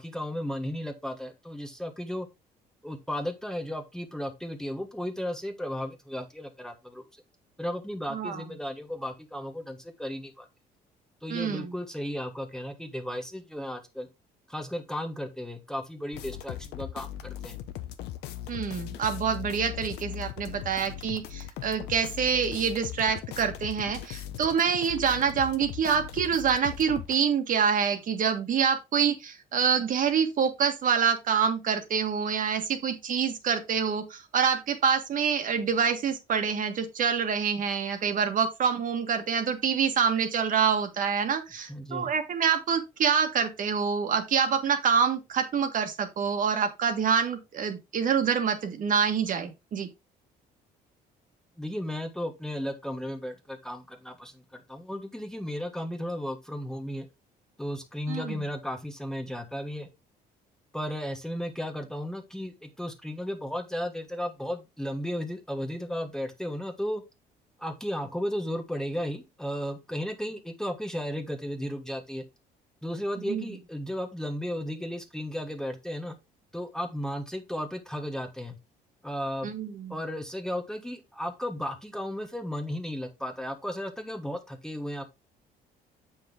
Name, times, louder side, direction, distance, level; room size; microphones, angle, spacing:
voice 1, 0.0-2.3 2.8-7.2 7.6-10.5 11.2-14.1 14.5-17.6 41.7-42.1 51.6-57.1 57.6-59.9 60.7-67.0 67.6-72.2 72.8-76.1 76.5-78.6 79.0-79.5 79.9-85.0, equal, 5° left, 1.2 m, -34 dB
voice 2, 8.1-8.4 11.3-11.7 18.5-49.9 58.1-58.4 73.3-73.4 79.4-79.9, right 6 dB, 50° right, 1.7 m, -26 dB
nasty D'n'B loop, 16.1-27.1, left 12 dB, 90° left, 0.9 m, -39 dB
7.6 x 5.8 x 3.6 m
cardioid pair, 110°, 17 cm